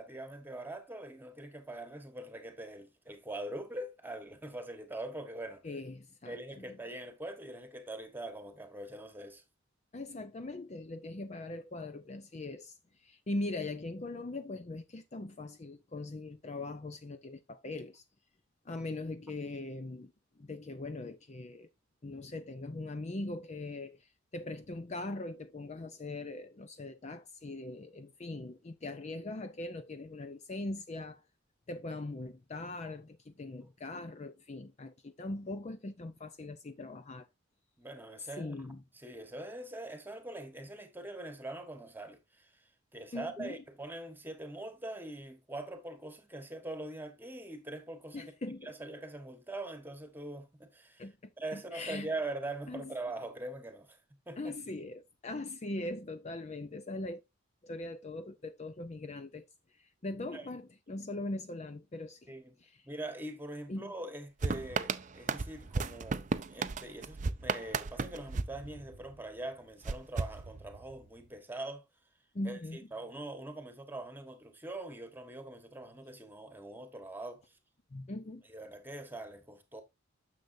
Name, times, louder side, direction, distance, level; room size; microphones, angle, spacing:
voice 1, 0.0-5.6 6.2-9.4 37.8-38.5 38.9-42.5 42.9-48.3 48.6-51.1 51.4-54.0 54.3-54.5 60.3-60.5 62.3-62.6 62.8-71.8 72.4-77.6 78.5-79.8, right 2 dB, 10° right, 1.4 m, -43 dB
voice 2, 5.6-6.6 9.9-18.0 18.7-20.1 20.4-21.7 22.0-31.2 31.7-37.3 38.4-38.8 43.1-43.6 48.1-48.7 51.0-51.1 51.5-52.1 52.7-52.9 54.4-57.2 57.6-59.5 59.8-62.3 62.6-62.8 63.7-63.9 72.3-72.8 77.9-78.4, left 2 dB, 35° left, 0.5 m, -41 dB
sound 1, 64.4-69.3 69.8-71.1, right 4 dB, 35° right, 0.5 m, -35 dB
9.7 x 6.8 x 2.6 m
head